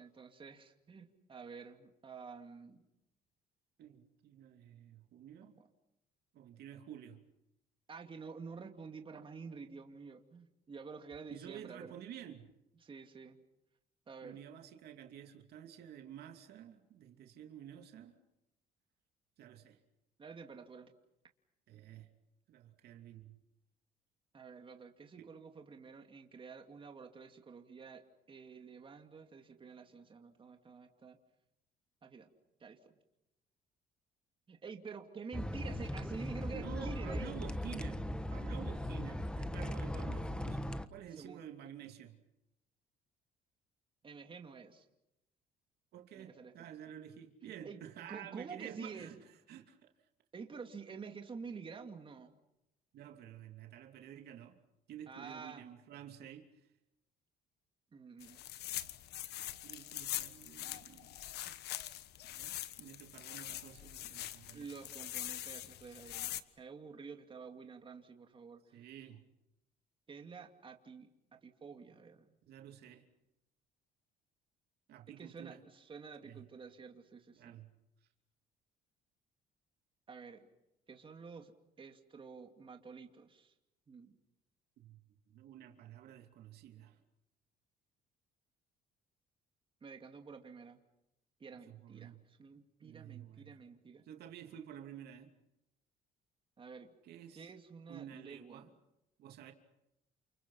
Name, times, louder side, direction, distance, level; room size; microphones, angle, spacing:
voice 1, 0.0-2.9 5.4-5.7 7.9-12.1 12.8-13.4 14.1-14.4 20.2-20.9 24.3-31.2 32.0-32.3 32.6-32.9 34.5-37.3 39.7-39.8 41.1-41.4 44.0-44.9 46.1-46.7 47.4-47.8 48.1-49.1 50.3-52.3 55.1-55.6 57.9-58.4 64.5-68.9 70.1-71.1 71.4-72.3 75.2-77.6 80.1-80.5 80.9-83.5 83.9-84.2 89.8-90.8 91.4-94.1 96.6-96.9 97.4-98.7, right 5 dB, 30° right, 2.6 m, -50 dB
voice 2, 3.8-5.6 6.3-7.2 11.3-12.5 14.2-18.2 19.4-19.8 21.7-22.1 22.5-23.4 25.2-25.3 36.5-42.2 45.9-49.2 49.5-49.9 52.9-54.6 54.9-56.7 59.6-61.2 61.5-61.6 62.3-64.7 68.7-69.2 72.5-73.1 74.9-75.6 76.2-76.4 77.3-77.7 84.8-85.0 85.3-87.0 91.5-92.2 92.8-93.6 94.0-95.3 97.0-97.5 97.9-98.7 99.2-99.5, right 10 dB, 70° right, 2.9 m, -51 dB
sound 1, 35.3-40.9, left 1 dB, 5° left, 1.3 m, -38 dB
sound 2, 58.2-66.4, left 14 dB, 75° left, 1.3 m, -43 dB
29.5 x 28.5 x 5.8 m
cardioid pair, 110°, 17 cm